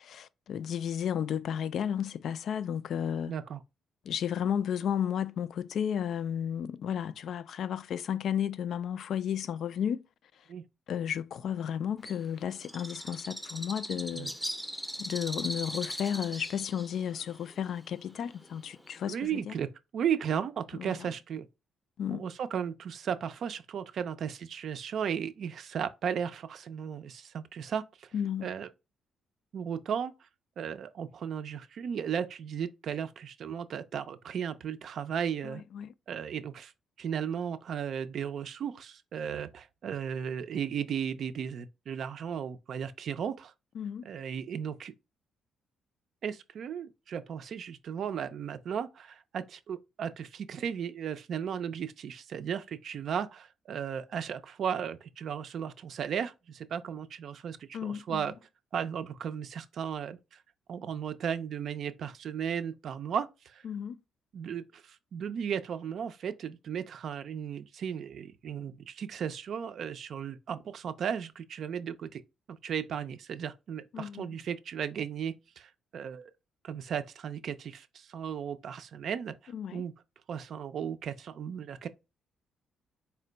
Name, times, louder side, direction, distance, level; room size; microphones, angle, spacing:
voice 1, 0.0-3.3 4.1-10.0 10.9-14.3 15.0-19.6 20.7-21.1 22.0-22.2 28.1-28.5 35.4-35.9 43.8-44.1 57.7-58.3 63.6-64.0 73.9-74.3 79.5-79.8, left 9 dB, 65° left, 0.3 m, -33 dB
voice 2, 3.3-3.6 10.5-10.6 14.1-14.3 19.1-21.5 22.1-28.1 28.4-28.7 29.5-30.1 30.6-35.6 36.1-36.7 37.0-43.5 44.0-44.9 46.2-58.3 58.7-60.4 60.7-63.7 64.3-72.2 72.5-76.3 76.6-79.9 80.3-81.9, right 8 dB, 65° right, 0.4 m, -35 dB
Bird, 12.0-19.3, equal, 5° left, 0.6 m, -40 dB
4.3 x 2.2 x 3.8 m
cardioid pair, 90°, 0 cm